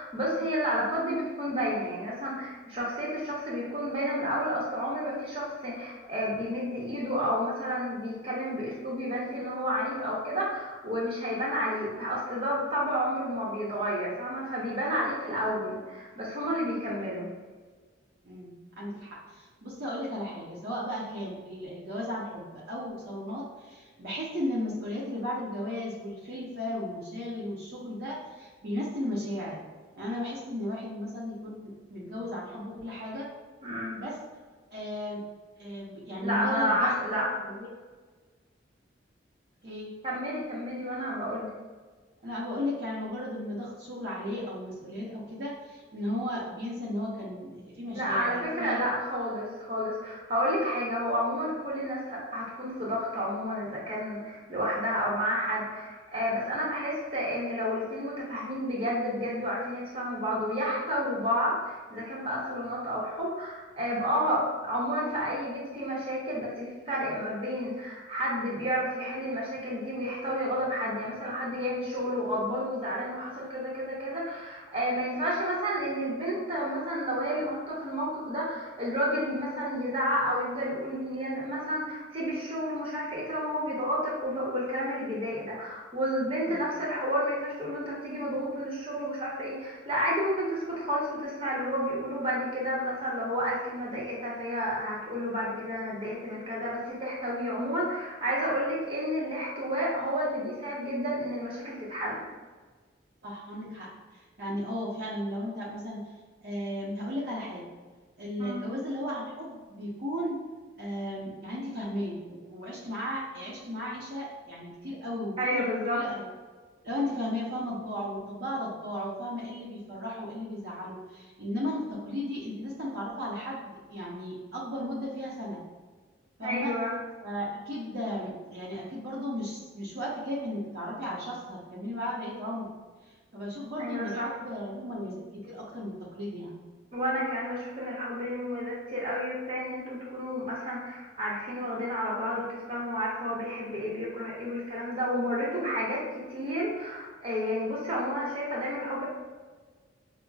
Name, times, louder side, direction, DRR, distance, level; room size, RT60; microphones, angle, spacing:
voice 1, 0.0-17.3 33.6-34.0 36.2-37.2 40.0-41.5 47.9-102.2 108.4-108.6 115.4-116.0 126.4-126.9 133.8-134.3 136.9-146.0 146.3-149.0, equal, 30° right, -5 dB, 0.9 m, -31 dB
voice 2, 18.2-29.6 30.0-31.6 31.9-33.3 33.9-34.2 34.7-35.2 35.6-37.7 39.6-39.9 42.2-48.9 86.5-86.7 103.2-106.0 106.4-107.7 108.2-110.4 110.8-116.3 116.8-125.6 126.4-126.7 127.2-132.7 133.3-136.6, left 1 dB, 60° right, -6 dB, 0.7 m, -35 dB
5.2 x 2.1 x 2.3 m, 1.4 s
head